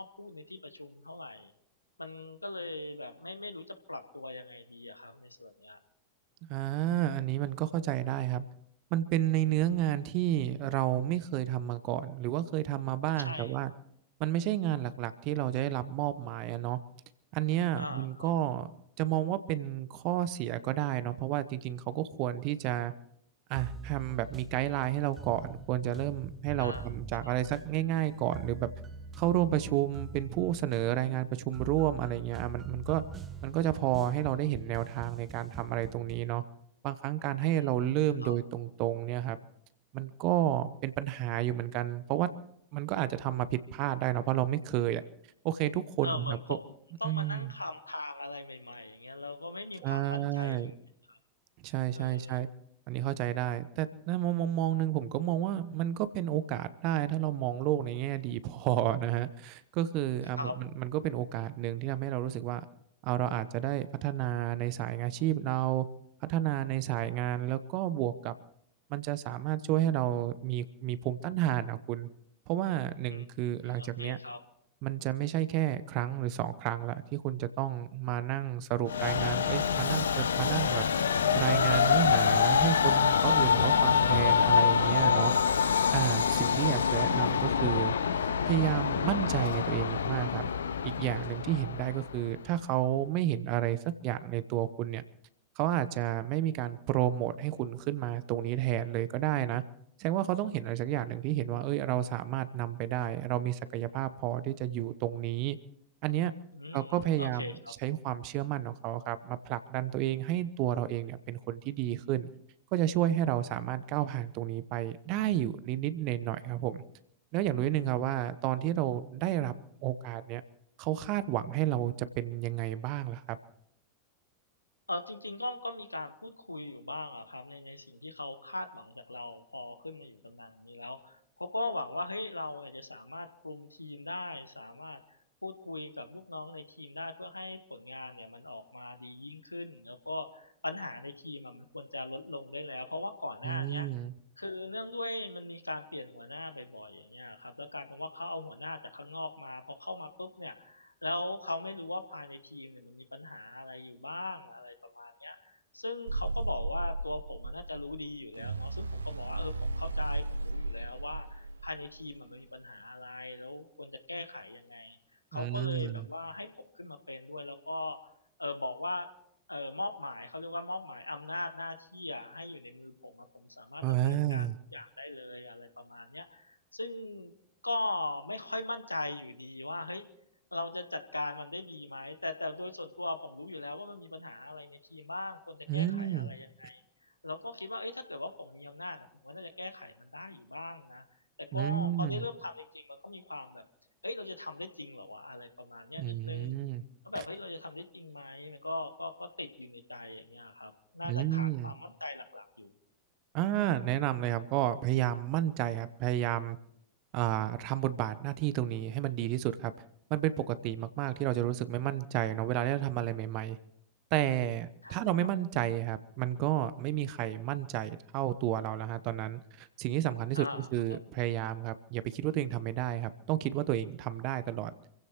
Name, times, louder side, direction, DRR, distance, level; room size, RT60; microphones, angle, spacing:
voice 1, 0.0-1.5 2.0-5.8 13.2-13.5 17.7-18.3 26.6-26.9 27.2-27.3 37.4-37.7 38.2-38.4 46.0-46.7 47.0-50.7 51.1-51.2 51.9-52.4 60.4-60.6 73.1-73.2 73.7-74.4 85.9-87.1 106.5-106.9 107.2-107.7 124.9-143.9 144.4-165.0 165.3-166.5 166.7-168.1 168.4-169.1 169.5-174.5 174.7-177.3 177.6-180.0 180.5-186.8 187.2-191.0 191.4-193.6 194.0-196.6 197.0-202.7 214.8-215.3 220.3-221.0, left 2 dB, 85° left, 10 dB, 1.0 m, -40 dB
voice 2, 6.5-8.5 8.9-13.7 14.2-16.8 17.3-22.9 23.5-28.7 29.2-33.0 33.4-36.4 36.8-39.4 39.9-42.3 42.7-45.0 45.4-46.4 47.0-47.5 49.8-50.7 51.6-52.5 52.9-62.7 63.0-65.9 66.3-68.3 68.9-72.1 72.5-74.2 74.8-80.8 81.3-85.3 85.9-87.9 88.4-90.5 90.8-95.0 95.6-99.6 100.0-105.6 106.0-106.3 106.7-107.5 107.8-112.3 112.7-116.8 117.3-119.5 119.8-120.4 120.8-123.4 143.4-144.1 165.3-166.1 173.8-174.6 185.7-186.3 191.5-192.2 196.0-196.8 201.0-201.7 203.3-206.6 207.1-209.7 210.1-213.6 214.1-220.4 220.7-224.7, right 13 dB, 45° right, 15 dB, 0.9 m, -31 dB
sound 1, 23.5-36.3, right 5 dB, 20° right, 1.1 m, -44 dB
Train, 78.9-92.4, left 7 dB, 70° left, 0.7 m, -26 dB
sound 2, 156.1-162.1, right 2 dB, 75° right, 0.8 m, -35 dB
28.0 x 16.0 x 3.0 m, 0.70 s
figure-of-eight pair, 90°, 0 cm